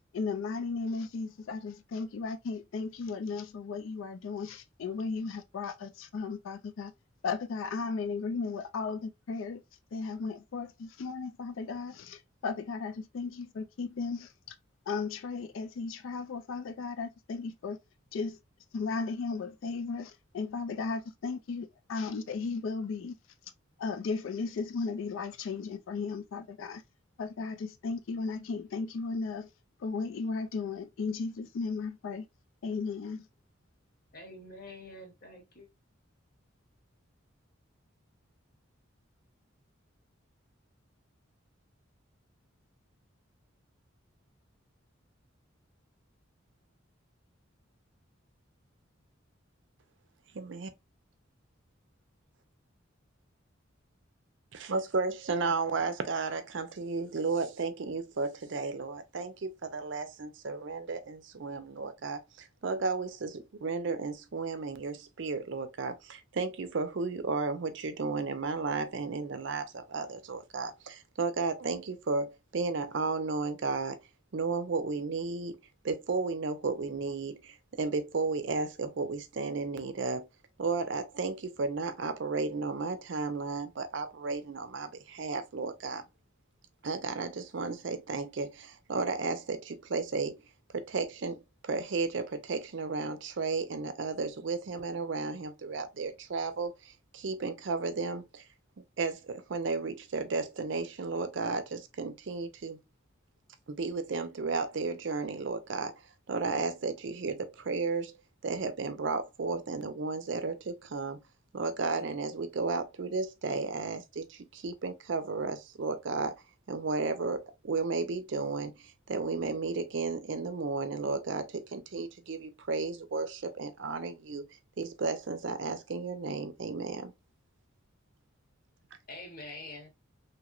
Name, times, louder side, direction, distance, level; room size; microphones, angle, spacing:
voice 1, 0.1-6.9 7.2-9.6 9.9-14.6 14.9-17.8 18.1-18.4 18.7-23.1 23.8-26.8 27.2-29.5 29.8-32.2 32.6-33.3, left 4 dB, 75° left, 0.4 m, -35 dB
voice 2, 34.1-35.7 129.1-129.9, left 2 dB, 45° left, 1.0 m, -46 dB
voice 3, 50.3-50.7 54.5-74.0 74.3-75.6 75.8-80.3 80.6-86.0 86.8-90.4 90.7-98.4 98.8-102.8 103.7-106.0 106.3-108.2 108.4-111.2 111.5-116.3 116.7-124.4 124.8-127.1, right 4 dB, 60° right, 0.5 m, -33 dB
3.0 x 2.8 x 2.3 m
head